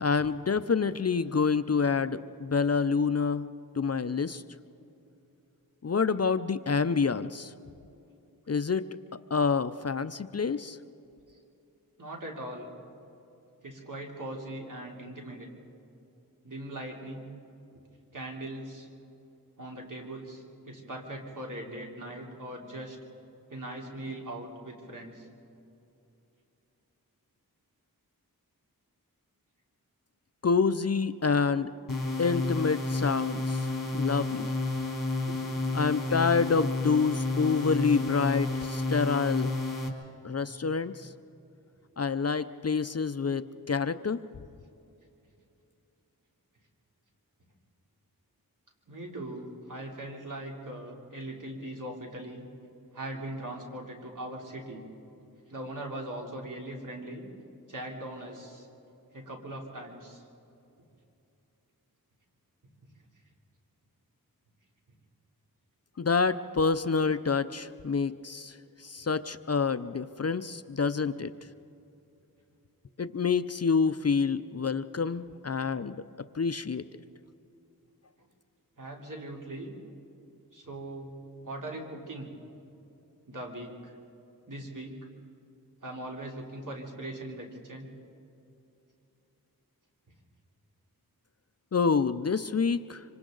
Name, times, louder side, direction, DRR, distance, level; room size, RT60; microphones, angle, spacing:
voice 1, 0.0-3.4 3.7-4.4 5.8-7.5 8.5-9.0 9.3-10.8 30.4-31.7 32.2-34.5 35.7-39.5 40.2-41.1 42.0-44.2 66.0-71.3 73.0-76.0 76.3-76.8 91.7-93.0, left 5 dB, 45° left, 13 dB, 0.5 m, -27 dB
voice 2, 12.0-12.7 13.6-15.5 16.4-17.3 18.1-18.9 19.6-23.0 23.5-25.3 35.3-35.8 48.9-52.5 52.9-54.9 55.5-57.3 57.7-58.7 59.1-60.2 78.8-79.8 80.5-81.1 81.4-82.3 83.3-83.7 84.5-84.9 85.8-87.9, right 1 dB, 55° right, -1 dB, 3.3 m, -40 dB
sound 1, 31.9-39.9, left 2 dB, 60° left, 3.3 m, -31 dB
26.0 x 26.0 x 3.9 m, 2.8 s
wide cardioid pair, 75°, 37 cm